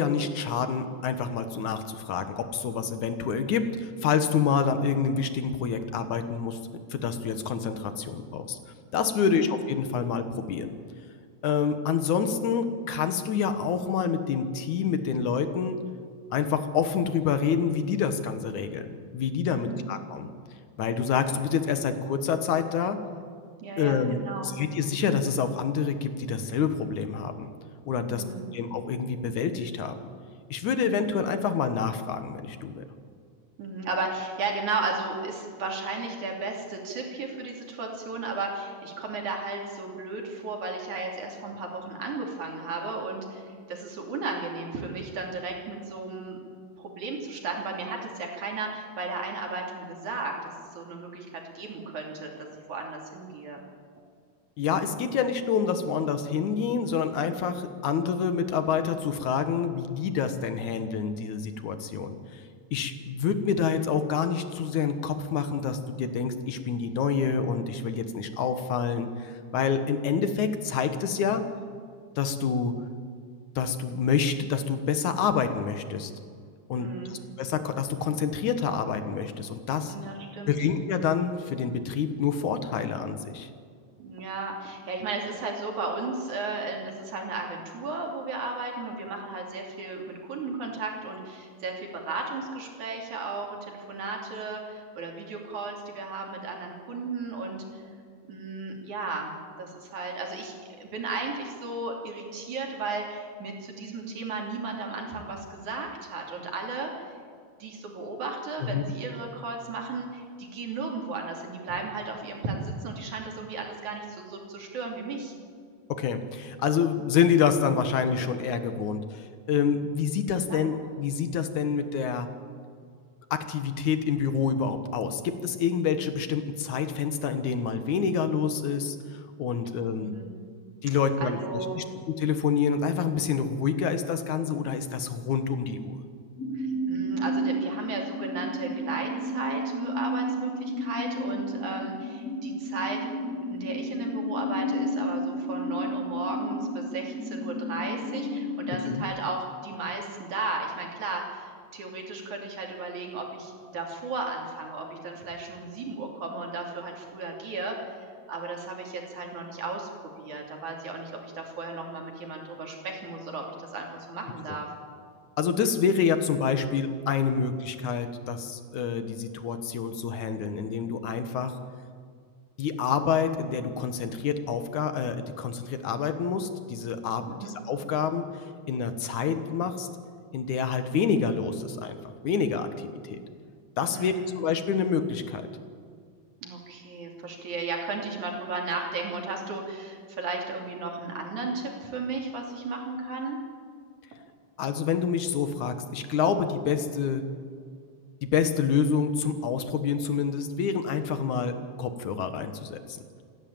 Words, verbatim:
ja nicht schaden, einfach mal so nachzufragen, ob es sowas eventuell gibt, falls du mal an irgendeinem wichtigen Projekt arbeiten musst, für das du jetzt Konzentration brauchst. Das würde ich auf jeden Fall mal probieren. Ähm, ansonsten kannst du ja auch mal mit dem Team, mit den Leuten einfach offen drüber reden, wie die das Ganze regeln, wie die damit klarkommen. Weil du sagst, du bist jetzt erst seit kurzer Zeit da. Ja, ja, Ähm, genau. seid ihr sicher, dass es auch andere gibt, die dasselbe Problem haben oder das Mhm. Problem auch irgendwie bewältigt haben? Ich würde eventuell einfach mal nachfragen, wenn ich du wäre. Mhm, aber ja, genau, also ist wahrscheinlich der beste Tipp hier für die Situation, aber ich komme mir da halt so blöd vor, weil ich ja jetzt erst vor ein paar Wochen angefangen habe und das ist so unangenehm für mich, dann direkt mit so einem Problem zu starten, weil mir hat es ja keiner bei der Einarbeitung gesagt, dass es so eine Möglichkeit geben könnte, dass ich woanders hingehe. Ja, es geht ja nicht nur um das woanders hingehen, sondern einfach andere Mitarbeiter zu fragen, wie die das denn handeln, diese Situation. Ich würde mir da jetzt auch gar nicht zu sehr einen Kopf machen, dass du dir denkst, ich bin die Neue und ich will jetzt nicht auffallen, weil im Endeffekt zeigt es ja, dass du, dass du möchtest, dass du besser arbeiten möchtest und dass du Mhm. besser, dass du konzentrierter arbeiten möchtest und das Ja, stimmt. bringt ja dann für den Betrieb nur Vorteile an sich. Ja, ja, ich meine, es ist halt so bei uns, äh, das ist halt eine Agentur, wo wir arbeiten und wir machen halt sehr viel mit Kundenkontakt und sehr viel Beratungsgespräche auch, Telefonate oder Videocalls, die wir haben mit anderen Kunden und hm, ja, das ist halt, also ich bin eigentlich so irritiert, weil mir zu diesem Thema niemand am Anfang was gesagt hat und alle, die ich so beobachte, wenn sie Mhm. ihre Calls machen, die gehen nirgendwo anders hin. Die bleiben halt auf ihrem Platz sitzen und die scheint das irgendwie alles gar nicht so, so zu stören wie mich. Okay, also sind die das dann wahrscheinlich schon eher gewohnt. Ähm, wie sieht das Ja. denn, wie sieht das denn mit der Aktivität im Büro überhaupt aus? Gibt es irgendwelche bestimmten Zeitfenster, in denen mal weniger los ist und ähm, Mhm. die Leute dann vielleicht nicht so Also, gut telefonieren und einfach ein bisschen ruhiger ist das Ganze oder ist das rund um die Uhr? hm, also der, wir haben ja sogenannte Gleitzeit-Arbeitsmöglichkeit und ähm, die Zeit, in der ich in dem Büro arbeite, ist aber so von neun Uhr morgens bis sechzehn Uhr dreißig und da sind Okay. halt auch die meisten da. Ich meine, klar, theoretisch könnte ich halt überlegen, ob ich davor anfange, ob ich dann vielleicht schon um sieben Uhr komme und dafür halt früher gehe, aber das habe ich jetzt halt noch nicht ausprobiert. Da weiß ich auch nicht, ob ich da vorher noch mal mit jemandem drüber sprechen muss oder ob ich das einfach so machen Okay. darf. Also das wäre ja zum Beispiel eine Möglichkeit, das, äh, die Situation zu handeln, indem du einfach die Arbeit, in der du konzentriert aufga äh, die konzentriert arbeiten musst, diese Arb diese Mhm. Aufgaben in 'ner Zeit machst, in der halt weniger los ist einfach, weniger Aktivität. Das wäre zum Mhm. Beispiel 'ne Möglichkeit. Okay, verstehe. Ja, könnte ich mal drüber nachdenken. Und hast du vielleicht irgendwie noch 'n anderen Tipp für mich, was ich machen kann? Also, wenn du mich so fragst, ich glaube, die beste die beste Lösung zum Ausprobieren zumindest, wären einfach mal Kopfhörer reinzusetzen.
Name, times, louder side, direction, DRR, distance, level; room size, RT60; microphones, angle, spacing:
voice 1, 0.0-6.6 6.9-8.6 8.9-10.8 11.4-15.8 16.3-20.3 20.8-23.0 23.8-24.2 24.4-27.5 27.9-28.2 28.5-29.9 30.5-32.8 54.6-62.4 62.7-71.4 72.2-72.7 73.6-76.1 76.7-79.9 80.5-83.5 108.6-108.8 115.9-122.3 123.3-130.1 130.8-131.4 131.7-136.0 148.9-149.0 165.4-171.6 172.6-178.2 178.7-179.9 180.3-182.0 182.2-183.2 183.8-185.5 194.6-197.2 198.2-201.5 201.8-203.0, left 7 dB, 85° left, 9 dB, 2.8 m, -27 dB
voice 2, 19.5-19.8 23.6-24.6 28.1-28.5 33.6-46.4 46.8-53.6 76.8-77.2 79.9-80.6 84.0-97.8 98.3-107.1 107.6-115.3 120.5-120.7 129.9-130.5 131.2-131.9 136.5-157.8 158.3-164.7 177.3-177.6 183.9-184.4 186.4-193.4, right 3 dB, 80° right, 1 dB, 4.4 m, -35 dB
sound 1, 136.4-149.0, equal, 35° left, 2.8 m, -32 dB
27.5 x 11.5 x 8.8 m, 2.1 s
omnidirectional pair, 3.4 m